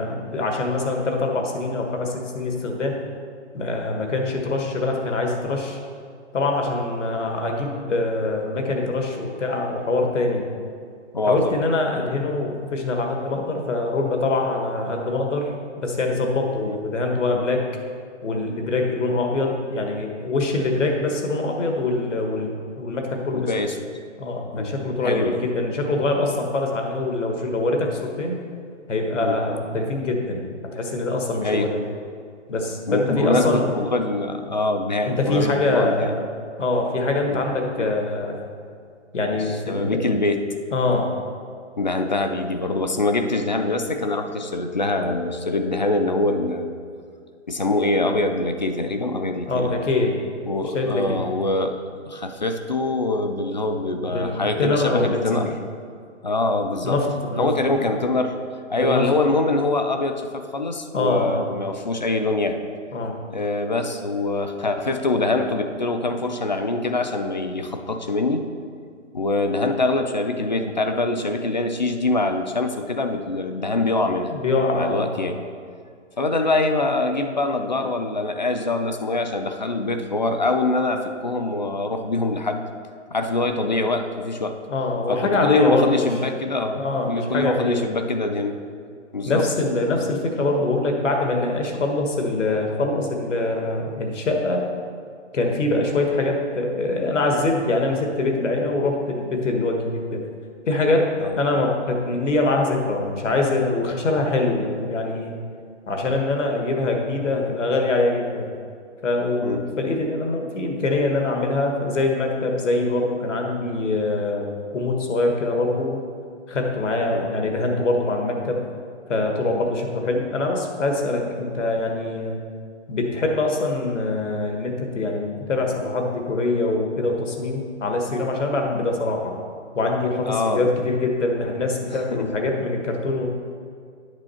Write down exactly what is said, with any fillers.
عشان مثلا ثلاث اربع سنين او خمس ست سنين استخدام ما ما كانش ترش بقى، فكان عايز ترش طبعا عشان اجيب مكنه رش وبتاع حوار تاني. حاولت ان انا ادهنه بروفيشنال على قد ما اقدر، فالرول طبعا على قد ما اقدر، بس يعني ظبطته ودهنته وانا بلاك والادراج لونه ابيض، يعني وش الادراج بس لونه ابيض والمكتب كله اسود. اه شكله اتغير جدا، شكله اتغير اصلا خالص عن الاول. لو لو وريتك صورتين هيبقى مختلفين جدا، هتحس ان ده اصلا مش هو ده. بس ده انت في اصلا اه انت في حاجه اه في حاجه انت عندك آه يعني شبابيك البيت اه دهنتها بايدي برضه، بس ما جبتش دهان بلاستيك، انا رحت اشتريت لها اشتريت دهان اللي هو اللي بيسموه ايه، ابيض لاكيه تقريبا، ابيض لاكيه اه لاكيه وخففته باللي هو بيبقى حاجه كده شبه التنر. اه بالظبط، هو تقريبا كان تنر. ايوه اللي هو المهم ان هو ابيض شفاف خالص وما فيهوش اي لون يعني. آه بس وخففته ودهنته، جبت له كام فرشه ناعمين كده عشان ما يخططش مني، ودهنت اغلب شبابيك البيت. انت عارف بقى الشبابيك اللي هي الشيش دي مع الشمس وكده الدهان بيقع منها بيقع مع الوقت يعني. فبدل بقى ايه ما اجيب بقى نجار ولا نقاش ده ولا اسمه ايه عشان ادخله البيت حوار، او ان انا افكهم واروح بيهم لحد عارف اللي هو تضييع وقت، مفيش وقت. اه حاجه عاديه، واخد لي شباك كده اه كل ما اخد لي شباك كده دهن. نفس نفس الفكره برضه بقول لك، بعد ما النقاش خلص خلص الشقه كان في بقى شويه حاجات انا عزلت، يعني انا سبت بيت العيله ورحت البيت اللي هو الجديد ده. في حاجات انا كان ليا معاها ذكرى مش عايز، وخشبها حلو يعني، عشان ان انا اجيبها جديده هتبقى غاليه عليا جدا. فلقيت ان انا في امكانيه ان انا اعملها زي المكتب، زي برضه كان عندي كومود صغير كده برضه خدته معايا يعني، دهنته برضه مع المكتب فطلع برضه شكله حلو. انا بس كنت عايز اسالك انت يعني بتحب اصلا ان انت يعني تتابع صفحات ديكوريه وكده وتصميم على انستجرام؟ عشان انا بعمل كده صراحه، وعندي حافظ فيديوهات كتير جدا من الناس بتعمل حاجات من الكرتون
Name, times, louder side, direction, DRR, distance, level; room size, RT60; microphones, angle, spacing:
voice 1, 0.0-3.0 3.5-5.8 6.3-10.4 11.3-17.7 18.2-23.7 24.2-28.4 28.9-30.5 30.7-31.8 32.5-33.7 35.0-36.2 36.6-38.4 39.1-40.0 40.7-41.1 49.5-50.2 50.6-51.2 54.1-55.5 56.8-57.5 57.8-57.9 58.8-59.1 60.9-61.5 62.9-63.2 74.3-75.1 84.7-86.1 86.7-87.8 89.2-94.6 95.3-100.2 100.7-105.4 105.9-108.5 109.0-116.0 116.5-118.6 119.1-122.4 122.9-129.3 129.7-133.3, left 2 dB, 75° left, 2 dB, 1.5 m, -24 dB
voice 2, 11.1-11.6 16.6-16.8 23.3-23.8 24.5-24.7 25.0-25.4 29.2-29.4 31.4-31.7 32.9-36.1 37.3-37.4 37.8-37.9 39.7-40.4 41.8-46.7 47.5-49.8 50.5-51.8 52.0-55.5 56.2-57.0 57.4-58.4 58.7-62.6 63.3-68.5 69.1-74.3 74.7-75.4 76.2-82.6 83.1-84.6 85.1-88.6 89.1-89.5 101.2-101.4 109.4-109.6 117.1-117.3 130.3-130.7 132.1-132.3, left 2 dB, 40° left, 6 dB, 0.4 m, -24 dB
8.9 x 6.1 x 4.2 m, 2.2 s
hypercardioid pair, 170°, 37 cm